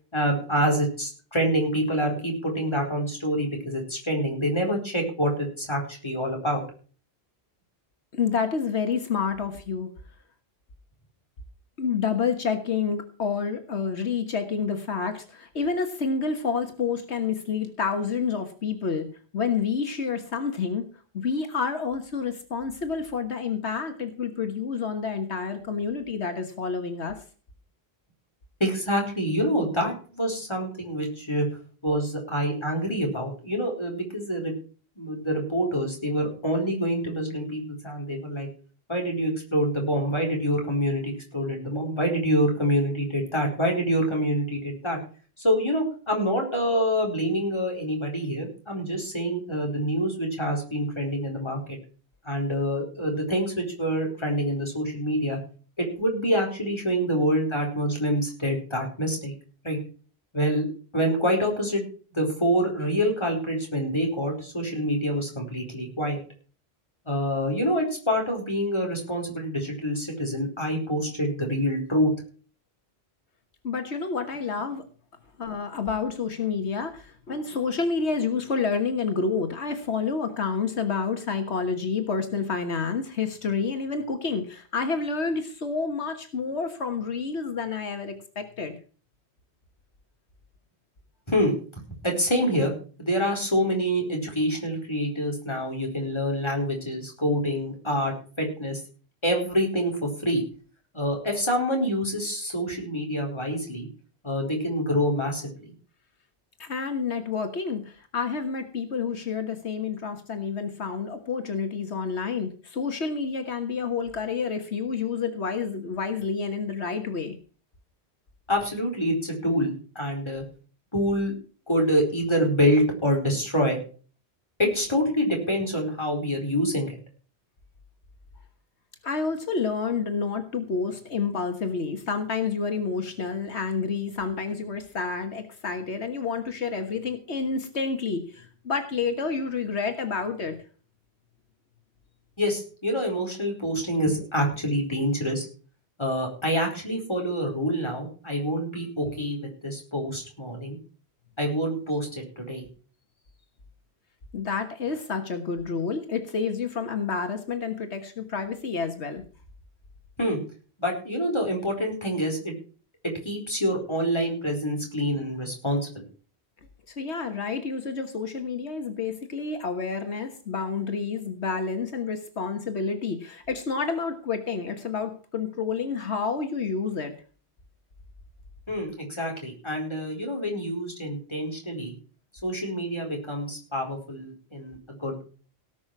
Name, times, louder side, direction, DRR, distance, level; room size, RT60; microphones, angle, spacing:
voice 1, 0.1-6.6 28.6-31.5 31.8-34.5 35.0-38.5 38.9-45.0 45.4-51.8 52.2-55.4 55.8-59.3 59.6-59.8 60.3-60.7 60.9-61.9 62.1-66.2 67.0-72.1 91.3-91.5 92.0-92.7 93.0-98.8 99.2-100.4 100.9-103.9 104.2-105.7 118.5-120.4 120.9-121.3 121.7-123.8 124.6-127.0 142.4-145.4 146.0-150.8 151.4-152.6 160.2-160.4 160.8-162.5 163.2-166.0 178.7-181.9 182.4-185.2, equal, 25° left, 0 dB, 4.7 m, -26 dB
voice 2, 8.1-9.9 11.8-19.1 19.3-27.2 73.6-74.8 75.4-88.7 106.6-117.3 129.0-140.5 154.3-159.2 166.9-177.1, left 5 dB, 85° left, 7 dB, 1.7 m, -29 dB
18.0 x 6.3 x 6.0 m, 0.39 s
omnidirectional pair, 1.1 m